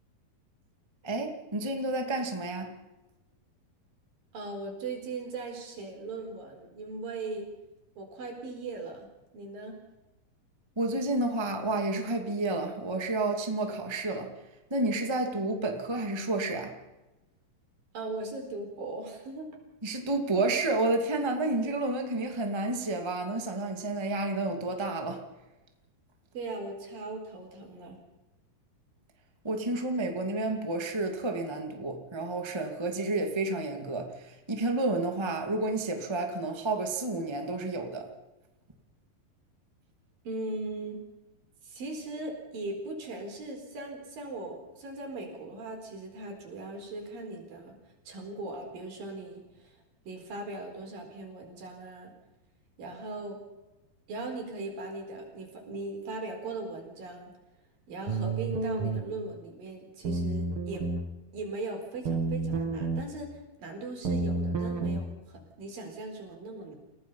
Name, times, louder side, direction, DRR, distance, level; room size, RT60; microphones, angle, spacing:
voice 1, 1.0-2.7 10.7-14.3 14.7-16.7 19.8-25.2 29.4-38.1, right 2 dB, 10° right, 3 dB, 1.7 m, -30 dB
voice 2, 4.3-7.5 8.0-9.1 9.3-9.8 17.9-19.5 26.3-28.0 40.2-41.0 41.6-47.8 48.1-49.8 50.1-52.1 52.8-53.4 54.1-57.3 57.9-60.9 61.3-66.7, right 2 dB, 65° right, 3 dB, 5.9 m, -39 dB
sound 1, 58.1-59.0 60.0-61.1 62.1-63.0 64.0-65.0, right 3 dB, 40° right, 2.4 m, -30 dB
29.5 x 17.5 x 5.7 m, 1.0 s
omnidirectional pair, 4.3 m